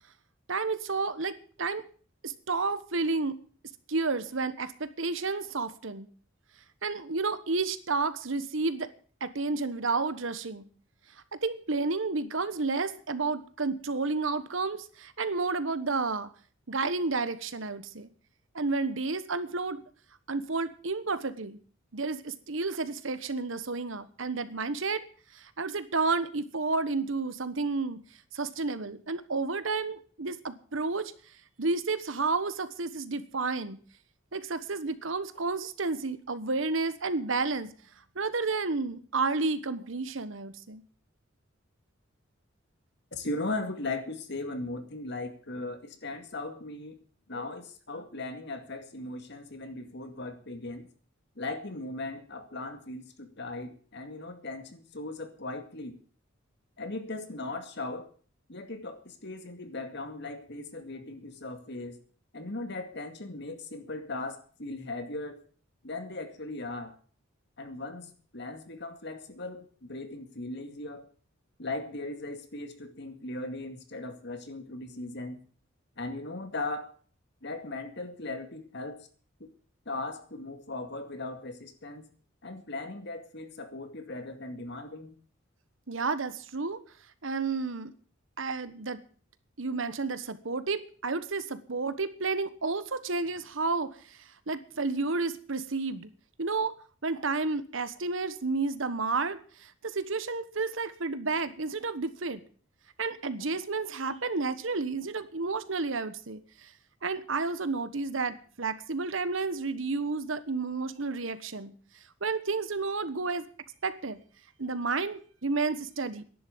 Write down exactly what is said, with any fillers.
Time is so like time stop feeling scarce when expectations soften. And you know, each task receive the attention without rushing. I think planning becomes less about controlling outcomes and more about the guiding direction, I would say. And when days unfold, unfold imperfectly, there is still satisfaction in the showing up. And that mindset, I would say, turn effort into something sustainable. And over time, this approach reshapes how success is defined. Like success becomes consistency, awareness, and balance rather than early completion, I would say. Yes, you know, I would like to say one more thing like uh, it stands out me now is how planning affects emotions even before work begins. Like the moment a plan feels too tight and you know tension shows up quietly and it does not shout, yet it o- stays in the background like pressure waiting to surface. And you know that tension makes simple tasks feel heavier than they actually are. And once plans become flexible, breathing feels easier, like there is a space to think clearly instead of rushing through decisions. And you know the that mental clarity helps to task to move forward without resistance and planning that feels supportive rather than demanding. Yeah, that's true. And I, that you mentioned that supportive, I would say supportive planning also changes how like failure is perceived. You know, when time estimates miss the mark, the situation feels like feedback instead of defeat. And adjustments happen naturally instead of emotionally, I would say. And I also noticed that flexible timelines reduce the emotional reaction when things do not go as expected and the mind remains steady.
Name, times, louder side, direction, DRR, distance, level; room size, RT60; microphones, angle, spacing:
voice 1, 0.5-1.8 2.2-3.3 3.9-6.1 6.8-8.9 9.2-10.6 11.4-16.3 16.7-18.1 18.5-19.8 20.3-21.6 21.9-25.0 25.3-28.0 28.3-31.1 31.6-33.8 34.3-37.7 38.1-40.8 85.9-86.8 87.2-87.9 88.4-89.0 89.6-96.1 96.4-96.7 97.0-102.4 103.0-106.7 107.0-111.7 112.2-113.5 113.8-114.2 114.6-116.2, right 3 dB, 70° right, 13 dB, 1.2 m, -31 dB
voice 2, 43.1-47.0 47.3-50.9 51.4-56.0 56.8-58.1 58.5-62.0 62.3-65.4 65.8-66.9 67.6-71.0 71.6-75.4 76.0-76.9 77.4-79.1 79.4-79.5 79.9-82.1 82.4-85.2, left 2 dB, 55° left, 7 dB, 2.3 m, -38 dB
11.5 x 11.0 x 8.4 m, 0.44 s
head